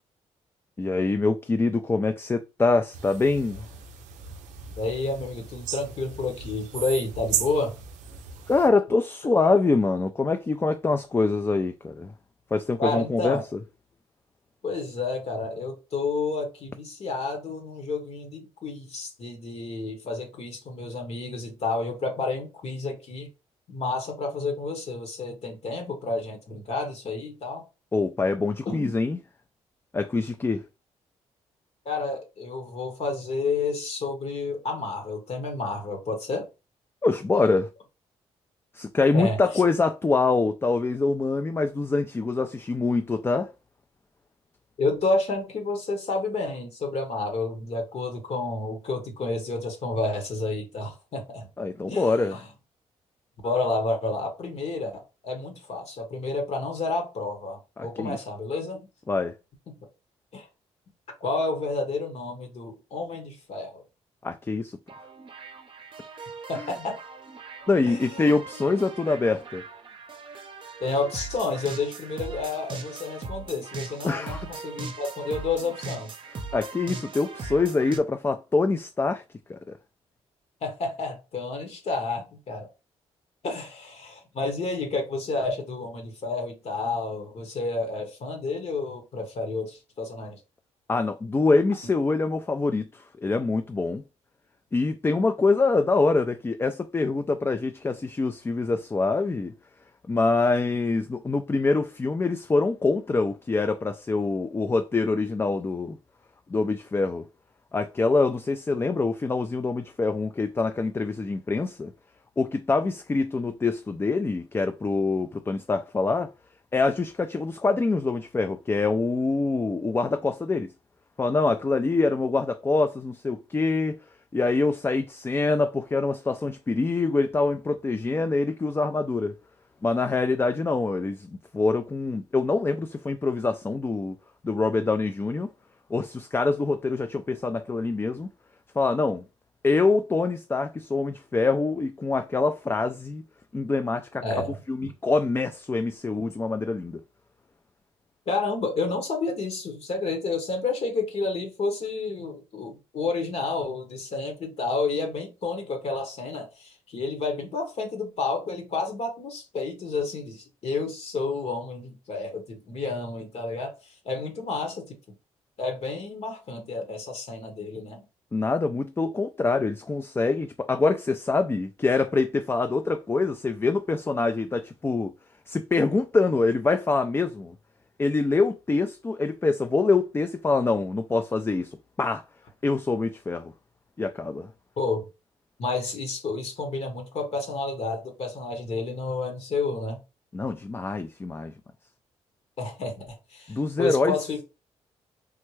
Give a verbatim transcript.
E aí, meu querido, como é que você tá? Você tá bem? E aí, amigo, tudo tranquilo por aqui? Por aí, tá de boa? Cara, tô suave, mano. Como é que, como é que estão as coisas aí, cara? Faz tempo que a gente Cara, não então, conversa? pois é, cara, eu tô aqui viciado num joguinho de quiz, de, de fazer quiz com meus amigos e tal. E eu preparei um quiz aqui, massa pra fazer com você. Você tem tempo pra gente brincar disso aí e tal? Ô, o pai é bom de quiz, hein? É quiz de quê? Cara, eu vou fazer sobre a Marvel. O tema é Marvel, pode ser? Oxe, bora. Se cair É. muita coisa atual, talvez eu mame, mas dos antigos eu assisti muito, tá? Eu tô achando que você sabe bem sobre a Marvel, de acordo com o que eu te conheço de outras conversas aí e tal. Ah, então bora. Bora lá, bora lá. A primeira é muito fácil. A primeira é para não zerar a prova. Ah, Vou que isso. começar, beleza? Vai. Qual é o verdadeiro nome do Homem de Ferro? Ah, que isso, pô. Não, e, e tem opções ou é tudo aberta? Tem opções. Eu deixo primeiro a, você responder. Se você não, não conseguir responder, eu dou as opções. Ah, que isso, tem opções aí, dá pra falar Tony Stark, cara. Tony Stark, cara. Mas e aí, o que é que você acha do Homem de Ferro e tal? Você é é fã dele ou prefere outros personagens? Ah, não. Do M C U ele é meu favorito. Ele é muito bom. E tem uma coisa da hora, né? Que essa pergunta pra gente que assistiu os filmes é suave, mas no, no primeiro filme eles foram contra o que era pra ser o, o roteiro original do, do Homem de Ferro. Aquela, eu não sei se você lembra, o finalzinho do Homem de Ferro um, que ele tá naquela entrevista de imprensa, o que tava escrito no texto dele, que era pro, pro Tony Stark falar, é a justificativa dos quadrinhos do Homem de Ferro, que é o, o guarda-costas deles. Fala, não, aquilo ali era o meu guarda-costas, não sei o quê. E aí eu saí de cena porque era uma situação de perigo, ele tava me protegendo, é ele que usa a armadura. Mas na realidade não, eles foram com. Eu não lembro se foi improvisação do, do Robert Downey júnior ou se os caras do roteiro já tinham pensado naquilo ali mesmo. De falar, não, eu, Tony Stark, sou Homem de Ferro, e com aquela frase emblemática acaba o É. filme e começa o M C U de uma maneira linda. Caramba, eu não sabia disso. Você acredita? Eu sempre achei que aquilo ali fosse o, o- o original, o de sempre e tal. E é bem icônico aquela cena que ele vai bem pra frente do palco, ele quase bate nos peitos, assim, diz, eu sou o Homem de Ferro, tipo, me amam, tá ligado? É muito massa, tipo, é bem marcante essa cena dele, né? Nada, muito pelo contrário, eles conseguem, tipo, agora que você sabe que era pra ele ter falado outra coisa, você vê no personagem, ele tá, tipo, se perguntando, ele vai falar mesmo? Ele lê o texto, ele pensa, vou ler o texto e fala, não, não posso fazer isso. Pá, eu sou o Homem de Ferro. E acaba. Pô, mas isso, isso combina muito com a personalidade do personagem dele no M C U, né? Não, demais, demais, demais. Dos Pois posso heróis, ir.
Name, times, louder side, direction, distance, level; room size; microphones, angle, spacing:
voice 1, 0.8-3.7 8.5-12.1 12.5-13.4 27.9-29.2 29.9-30.6 37.0-37.7 38.7-43.5 51.6-52.4 57.8-58.2 59.1-59.4 64.2-64.8 67.7-69.6 74.0-74.5 76.5-79.2 79.5-79.8 90.9-94.0 94.7-99.5 100.1-106.0 106.5-107.3 107.7-111.9 112.4-116.3 116.7-120.7 121.2-124.0 124.3-129.3 129.8-134.2 134.4-135.5 135.9-138.3 138.8-139.2 139.6-143.2 143.5-144.2 144.7-147.0 168.3-175.1 175.5-177.6 178.0-182.2 182.6-183.5 184.0-184.5 190.3-191.5 193.5-194.1, left 3 dB, 20° left, 0.3 m, -25 dB
sound 1, 2.9-8.7, right 8 dB, 85° right, 0.5 m, -35 dB
voice 2, 4.8-7.7 12.8-13.4 14.6-23.3 23.7-27.6 28.7-28.9 31.8-36.5 39.1-39.4 44.8-51.5 51.8-52.5 53.4-58.9 59.7-59.8 60.3-60.5 61.2-63.8 66.5-67.0 67.8-68.4 70.8-76.1 80.6-82.7 83.4-90.4 144.2-144.6 144.8-144.9 148.3-165.1 165.6-168.0 184.8-185.1 185.6-190.0 192.6-194.4, left 3 dB, 60° left, 1.0 m, -30 dB
sound 2, 64.9-78.0, right 3 dB, 40° right, 0.6 m, -40 dB
3.4 x 2.1 x 3.1 m
cardioid pair, 70°, 12 cm